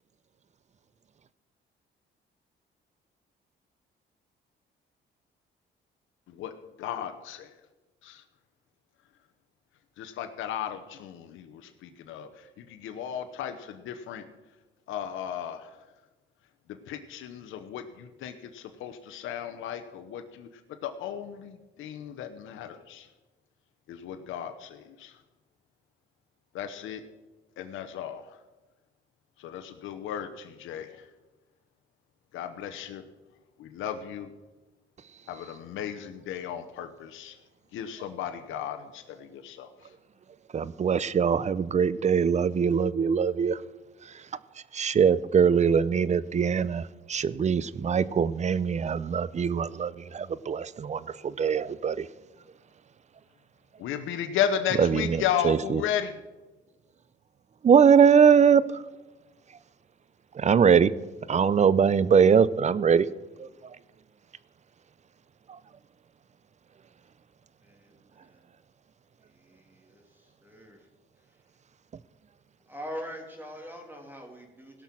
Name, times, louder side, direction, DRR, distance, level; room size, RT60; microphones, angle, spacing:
voice 1, 6.8-7.5 8.0-8.2 10.0-14.2 14.9-15.8 16.9-23.1 23.9-25.2 26.5-27.0 27.6-28.4 29.4-31.0 32.3-33.0 33.6-34.3 35.3-37.4 37.7-39.7 53.8-56.1, left 9 dB, 85° left, 7 dB, 0.9 m, -34 dB
voice 2, 40.5-43.6 44.0-44.1 44.8-52.1 54.8-55.8 57.6-58.8 60.3-60.9 61.3-63.1 63.4-63.8 65.5-65.6, right 7 dB, 35° right, 18 dB, 0.6 m, -22 dB
voice 3, 69.5-70.0 70.4-70.8 72.7-74.8, equal, 10° right, 1 dB, 3.1 m, -42 dB
17.0 x 6.1 x 7.4 m, 1.2 s
cardioid pair, 90°, 20 cm